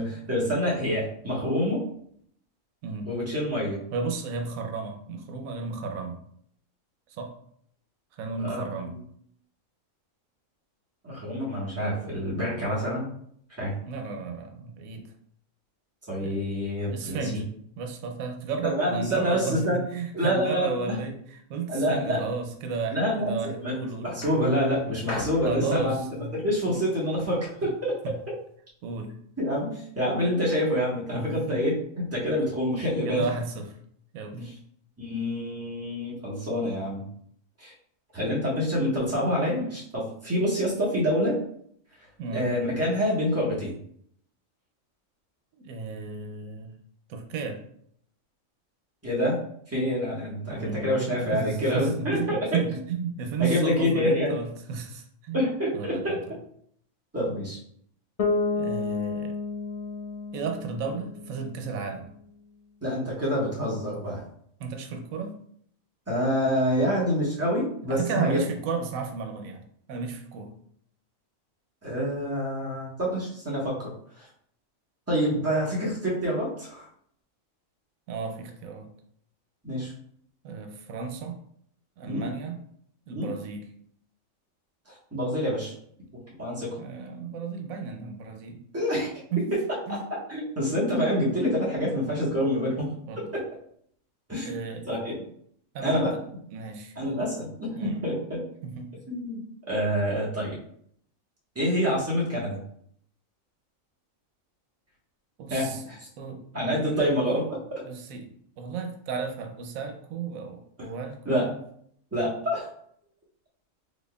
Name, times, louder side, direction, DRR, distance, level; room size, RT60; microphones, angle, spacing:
voice 1, 0.0-1.9 3.1-3.8 8.4-9.0 11.0-13.1 13.5-13.7 16.1-17.4 18.6-19.8 20.1-21.0 21.7-22.2 22.9-26.0 26.3-28.0 29.4-33.2 34.4-34.5 35.0-37.1 37.6-37.7 38.1-41.4 42.0-43.8 49.0-49.4 49.7-52.6 53.4-54.4 55.3-56.2 57.1-57.6 62.8-64.2 66.1-68.4 71.8-74.3 75.1-76.8 79.6-79.9 82.0-82.3 83.1-83.3 84.9-85.7 86.1-86.8 88.7-89.6 90.1-92.9 93.2-93.4 94.3-94.5 94.8-95.2 95.8-96.1 96.9-98.5 99.1-99.4 99.7-100.6 101.5-102.6 105.5-106.1 106.5-107.8 111.2-111.6 112.1-112.7, equal, 10° right, -7 dB, 1.2 m, -27 dB
voice 2, 3.9-6.2 7.1-7.3 8.1-8.9 13.9-15.1 16.2-16.3 16.9-17.5 17.8-24.2 25.4-26.4 26.7-26.8 27.2-27.3 27.6-27.7 28.0-28.2 28.8-29.2 31.1-31.6 33.0-33.8 34.1-34.5 42.2-42.5 45.6-46.7 47.1-47.6 50.5-55.4 55.7-56.4 58.5-59.4 60.3-62.1 64.6-65.4 67.9-70.6 78.1-78.9 80.4-81.4 82.0-82.6 83.1-83.7 86.8-88.6 89.3-89.6 89.9-90.0 93.1-93.3 94.4-94.9 95.7-96.1 96.5-97.2 97.7-98.0 98.6-98.9 105.4-105.8 106.2-107.5 107.8-111.6, right 5 dB, 90° right, 5 dB, 1.0 m, -33 dB
sound 1, 23.2-23.6 24.2-27.4 28.3-28.4, left 2 dB, 90° left, 1.5 m, -41 dB
Bass guitar, 58.2-62.0, left 3 dB, 65° left, 0.3 m, -31 dB
4.2 x 3.2 x 2.3 m, 0.65 s
omnidirectional pair, 1.4 m